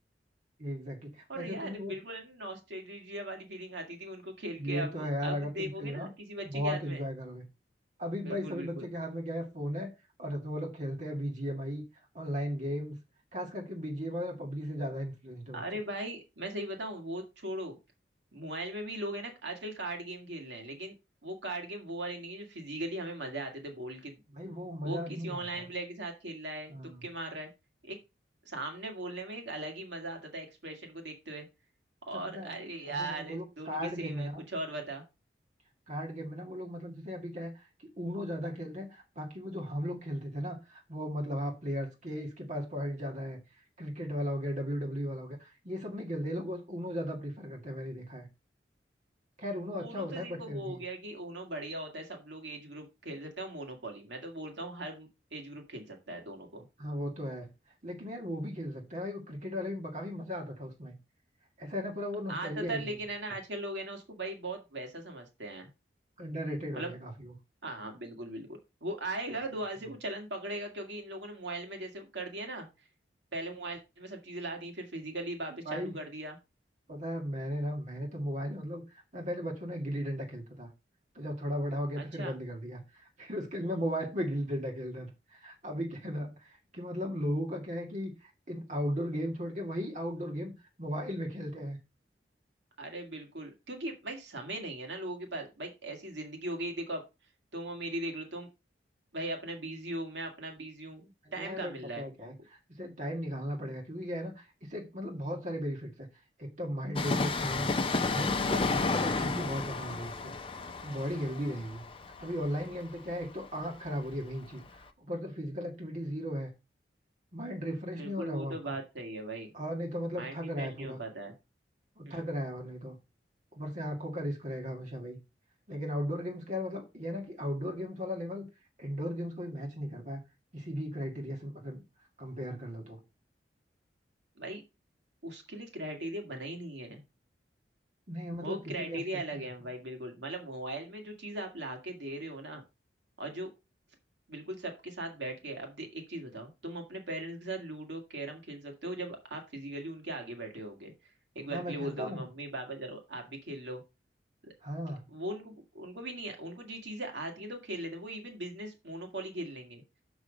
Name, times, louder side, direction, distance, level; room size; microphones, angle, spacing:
voice 1, 0.6-2.0 4.6-6.1 6.4-7.5 8.0-9.9 10.2-11.8 12.1-13.0 13.3-15.6 24.3-25.7 26.7-27.0 32.1-32.5 32.9-34.4 35.9-37.7 38.0-43.4 43.8-48.3 49.4-50.8 56.8-57.5 57.8-61.0 61.6-62.9 66.2-67.4 75.7-76.0 76.9-78.8 79.1-80.7 81.1-90.5 90.8-91.8 101.2-102.3 102.8-106.1 106.4-107.7 108.1-110.3 110.8-111.8 112.2-116.5 117.3-118.8 119.5-121.0 122.0-123.0 123.5-125.2 125.7-128.4 128.8-130.2 130.5-131.8 132.2-133.0 138.1-139.0 139.3-139.5 151.5-152.3 154.6-155.1, equal, 45° right, 2.1 m, -36 dB
voice 2, 1.3-7.0 8.2-8.8 15.5-17.8 18.3-20.9 21.2-24.1 24.8-26.7 27.0-27.5 27.8-28.0 28.5-31.4 32.1-35.0 49.8-56.6 62.3-65.7 66.7-66.9 67.6-72.7 73.3-76.4 82.0-82.3 92.8-97.0 97.5-98.5 99.1-102.0 117.9-119.5 120.1-121.3 122.0-122.2 134.4-134.6 135.2-137.0 138.4-142.6 143.2-143.5 144.3-150.9 151.4-153.8 154.4-154.5 155.1-159.8, right 1 dB, 80° right, 2.1 m, -39 dB
Train, 106.9-114.4 114.6-114.7, left 3 dB, 30° left, 0.6 m, -32 dB
6.4 x 6.2 x 5.0 m
head